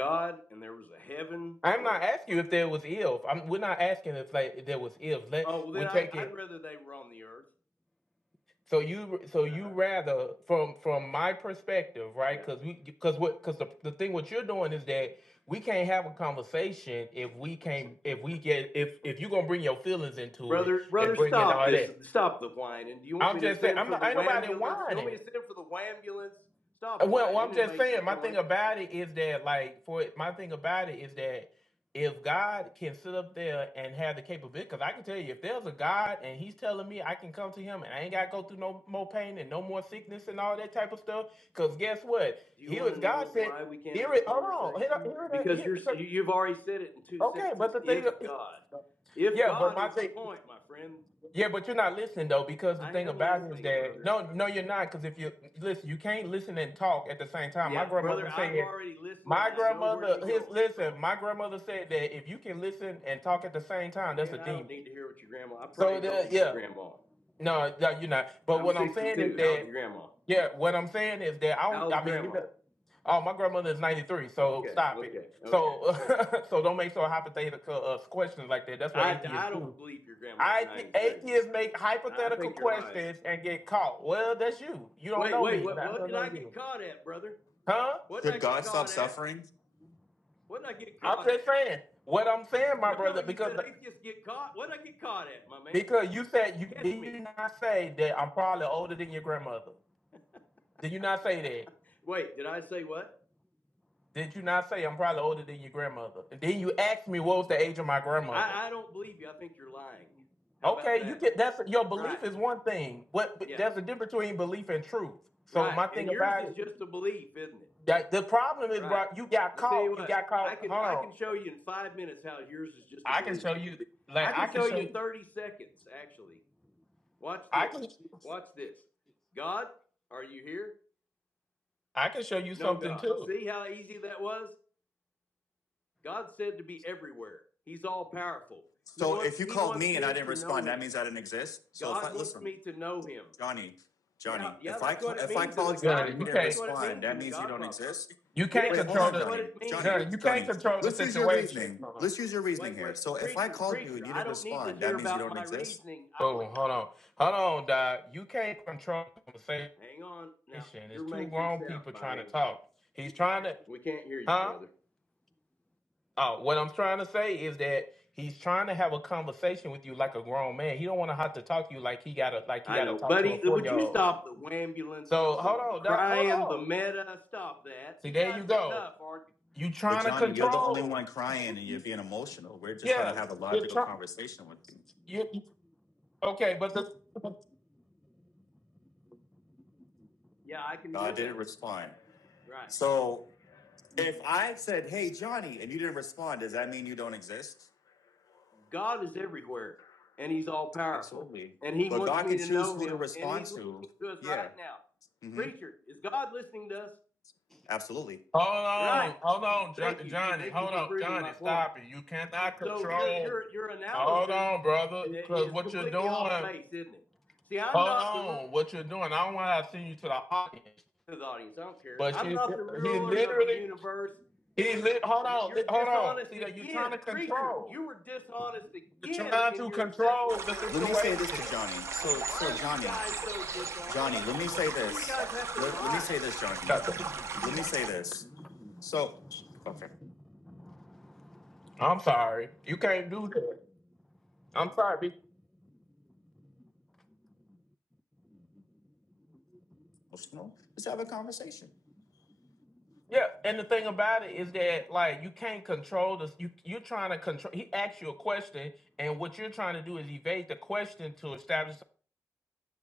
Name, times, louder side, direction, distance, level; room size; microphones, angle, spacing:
voice 1, 0.0-2.0 5.4-7.4 9.5-9.7 12.3-12.5 17.2-17.3 20.4-26.3 26.8-27.8 28.1-28.3 42.6-45.0 45.4-47.2 47.8-48.6 49.2-49.9 50.2-51.0 52.8-53.4 53.8-54.1 57.6-60.5 64.2-66.2 66.5-66.9 68.5-68.9 69.2-70.1 71.7-72.4 74.6-75.5 78.9-81.1 82.1-83.0 85.2-87.3 88.1-88.4 88.6-89.1 90.5-91.4 92.9-95.8 96.8-97.1 102.0-103.1 108.3-110.1 110.6-111.2 112.0-112.2 113.5-113.6 115.5-117.7 118.8-119.0 119.7-120.1 120.4-123.4 124.2-126.4 127.2-127.7 128.2-128.7 129.3-129.7 130.1-130.7 132.6-134.5 136.0-137.4 137.7-138.6 139.0-140.8 141.8-143.3 144.3-147.7 148.5-150.0 152.6-152.9 153.2-156.4 159.8-162.3 163.7-164.6 172.7-175.1 175.4-175.5 175.9-178.4 178.7-179.2 190.5-191.3 192.5-192.7 198.6-199.7 200.2-201.3 201.6-203.5 204.0-204.8 205.4-206.9 208.8-209.1 209.8-211.6 212.6-214.4 215.1-217.0 217.5-218.4 221.1-224.1 225.5-228.6 229.0-230.2 230.5-230.6 232.3-234.1 234.7-236.1, left 2 dB, 25° left, 0.9 m, -36 dB
voice 2, 1.6-5.5 5.7-6.3 8.7-13.6 13.8-15.1 15.5-20.7 21.0-21.9 23.2-25.1 27.0-31.5 31.9-41.2 41.5-42.3 42.7-43.5 43.9-45.9 47.2-48.3 48.7-48.8 49.4-50.1 51.3-55.3 55.6-58.7 59.3-64.7 65.8-66.6 67.4-69.7 70.3-72.5 73.0-75.1 75.5-79.2 79.5-79.7 80.4-86.5 87.7-88.0 91.0-91.8 92.1-93.5 95.7-99.6 100.8-101.7 104.2-108.4 110.6-113.3 113.6-115.2 115.5-116.5 117.9-121.0 123.0-123.8 124.1-124.9 127.5-127.9 131.9-133.3 145.6-146.5 148.4-149.3 149.8-150.8 151.1-151.4 151.8-152.0 156.2-156.9 157.2-159.1 159.5-159.7 160.5-162.6 163.0-163.5 164.3-164.5 166.2-167.8 168.2-173.9 175.1-176.6 178.0-178.8 179.6-180.9 181.7-181.8 182.8-183.2 183.5-183.9 185.1-185.4 186.2-186.8 187.2-187.3 193.9-194.0 208.3-213.3 213.9-216.5 217.7-220.5 222.0-223.6 224.6-227.7 229.1-231.5 236.7-237.5 238.6-238.8 240.0-240.1 240.5-243.6 244.5-245.1 253.1-258.7 259.0-261.8, left 1 dB, 5° left, 0.3 m, -31 dB
voice 3, 88.2-89.4 138.9-142.5 143.4-143.7 144.2-148.1 148.7-149.9 150.2-150.5 150.8-155.8 179.9-183.6 183.9-184.8 190.9-192.0 192.7-193.2 193.5-197.5 199.8-200.0 201.1-201.5 201.9-203.9 204.2-204.5 205.2-205.5 207.7-208.2 230.7-233.0 233.9-235.1 235.6-236.7 237.4-238.2 238.8-239.9 250.1-250.5 250.8-251.7, left 6 dB, 85° left, 0.5 m, -34 dB
sound 1, 230.3-237.9, right 4 dB, 55° right, 0.6 m, -36 dB
8.3 x 6.0 x 3.3 m
wide cardioid pair, 145°, 6 cm